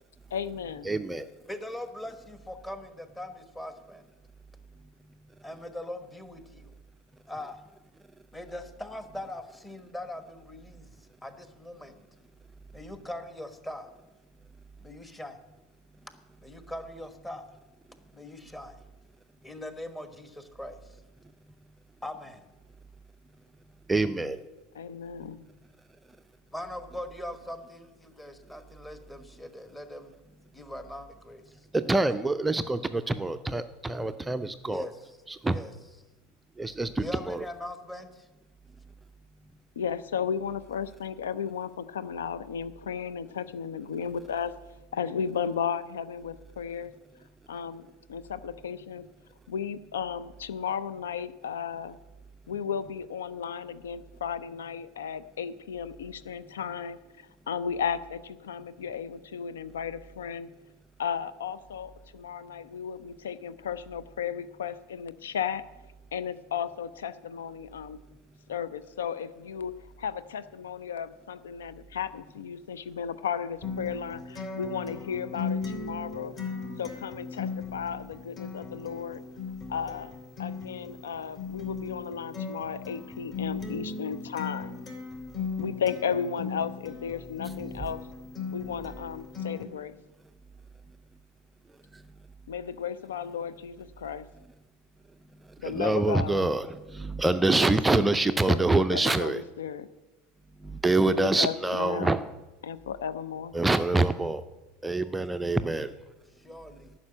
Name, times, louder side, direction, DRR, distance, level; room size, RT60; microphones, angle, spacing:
voice 1, 0.3-0.9 24.7-25.4 39.8-44.5 44.9-46.9 47.5-49.0 49.5-52.0 52.5-60.5 61.0-65.6 66.1-68.0 68.5-76.3 76.8-79.2 79.7-80.1 80.4-84.7 85.6-88.0 88.5-89.9 92.5-94.3 95.6-96.5 97.6-98.2 98.5-99.9 101.0-102.2 102.6-103.6, left 7 dB, 70° left, 15 dB, 0.4 m, -34 dB
voice 2, 0.9-1.3 23.9-24.4 31.7-34.8 35.3-35.6 36.6-37.4 95.7-99.4 100.6-102.2 103.5-104.4 104.8-105.9, right 2 dB, 10° right, 10 dB, 0.4 m, -26 dB
voice 3, 1.5-4.0 5.4-6.7 7.3-7.6 8.3-10.9 11.2-12.0 12.7-13.9 14.8-15.4 16.4-17.4 18.1-18.8 19.4-20.8 22.0-22.5 26.5-30.1 30.5-31.4 34.7-35.2 35.4-35.7 37.0-38.3 105.2-105.4 106.4-106.9, left 1 dB, 10° left, 9 dB, 1.3 m, -41 dB
Acoustic guitar, 73.6-89.6, left 4 dB, 35° left, 2.8 m, -37 dB
11.5 x 6.1 x 8.7 m, 1.1 s
figure-of-eight pair, 80°, 0 cm